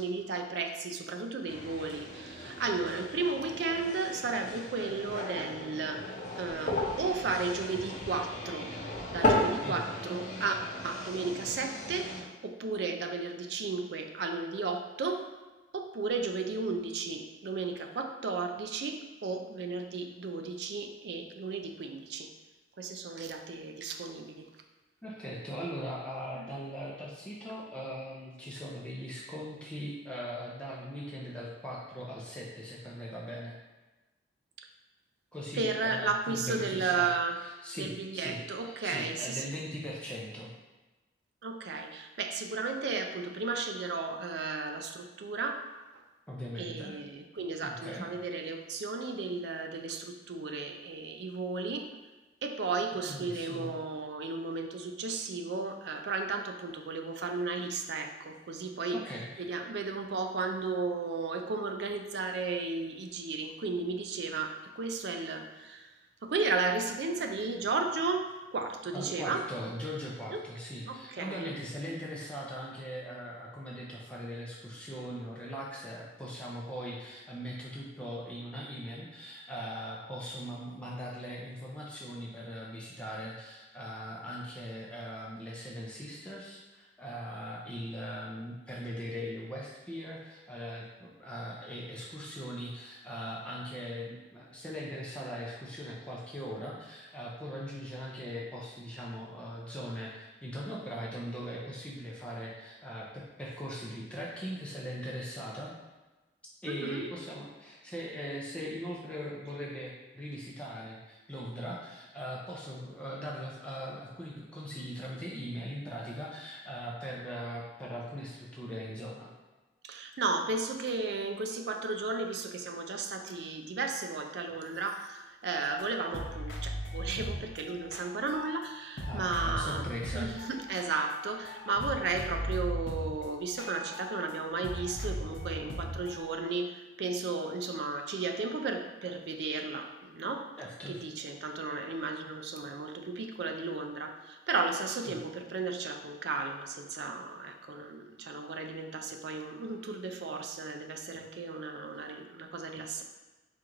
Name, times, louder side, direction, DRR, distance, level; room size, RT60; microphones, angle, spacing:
voice 1, 0.0-6.1 6.4-8.7 9.1-12.1 12.4-15.3 15.7-22.3 22.8-24.5 26.4-26.5 34.6-34.7 35.6-37.4 37.8-39.4 41.4-45.7 45.9-46.0 46.6-51.9 52.4-59.0 59.4-69.4 70.3-70.4 70.9-71.5 106.7-107.1 119.8-129.9 130.1-140.5 140.9-153.0, right 4 dB, 65° right, 6 dB, 0.4 m, -34 dB
sound 1, 1.5-12.2, left 1 dB, 40° left, 0.8 m, -35 dB
voice 2, 25.0-33.5 35.3-37.1 37.4-40.5 46.3-47.0 47.6-48.1 52.9-53.7 58.9-59.5 68.9-105.7 106.6-119.3 129.1-130.3 140.6-141.0 145.0-145.1, equal, 5° left, -5 dB, 0.5 m, -40 dB
sound 2, 125.8-125.9 126.1-128.7 129.0-134.3 134.6-136.2, equal, 80° left, 0.7 m, -38 dB
4.4 x 2.5 x 3.7 m, 1.1 s
head